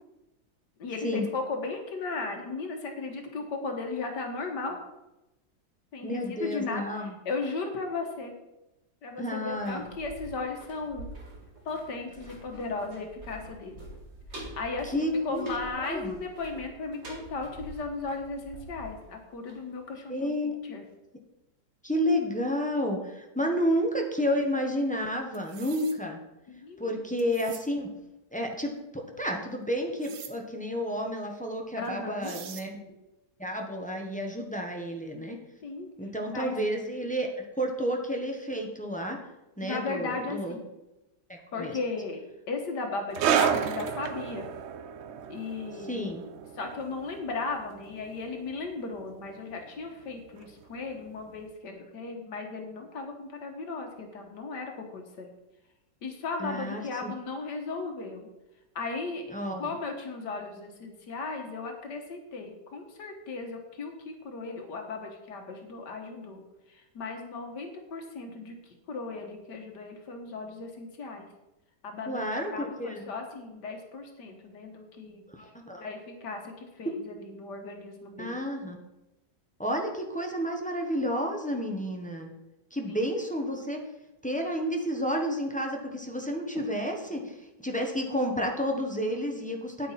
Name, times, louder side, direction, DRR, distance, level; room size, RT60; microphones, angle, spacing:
voice 1, 0.8-4.8 5.9-8.3 9.0-11.1 11.7-13.8 14.6-20.3 20.6-20.8 26.5-27.0 31.8-32.4 35.6-35.9 36.3-36.5 39.6-40.7 41.5-42.2 42.5-44.5 45.3-46.1 46.6-55.3 56.0-58.3 58.8-59.2 59.6-66.4 66.7-71.3 71.8-75.5 75.8-78.4 82.9-83.1 87.0-87.1 89.8-89.9, left 3 dB, 80° left, 3 dB, 1.8 m, -36 dB
voice 2, 6.0-7.1 9.2-9.9 14.8-16.1 20.1-20.8 21.8-26.2 26.8-27.9 28.3-33.0 33.4-35.4 36.0-39.2 39.6-40.6 41.3-41.8 45.9-46.2 56.4-57.1 59.3-59.7 72.1-73.0 75.3-75.8 78.2-78.8 79.6-82.3 82.7-83.8 84.2-89.9, equal, 5° left, 1 dB, 0.9 m, -31 dB
sound 1, 9.4-20.2 20.5-20.6, right 1 dB, 40° right, 2.3 m, -47 dB
sound 2, 25.3-26.0 27.2-27.7 30.0-30.3 31.8-31.9 32.2-32.7, right 8 dB, 65° right, 1.2 m, -45 dB
sound 3, 43.1-50.1 50.4-50.6 51.4-51.5, right 8 dB, 80° right, 0.6 m, -32 dB
9.2 x 9.1 x 4.2 m, 0.98 s
omnidirectional pair, 1.8 m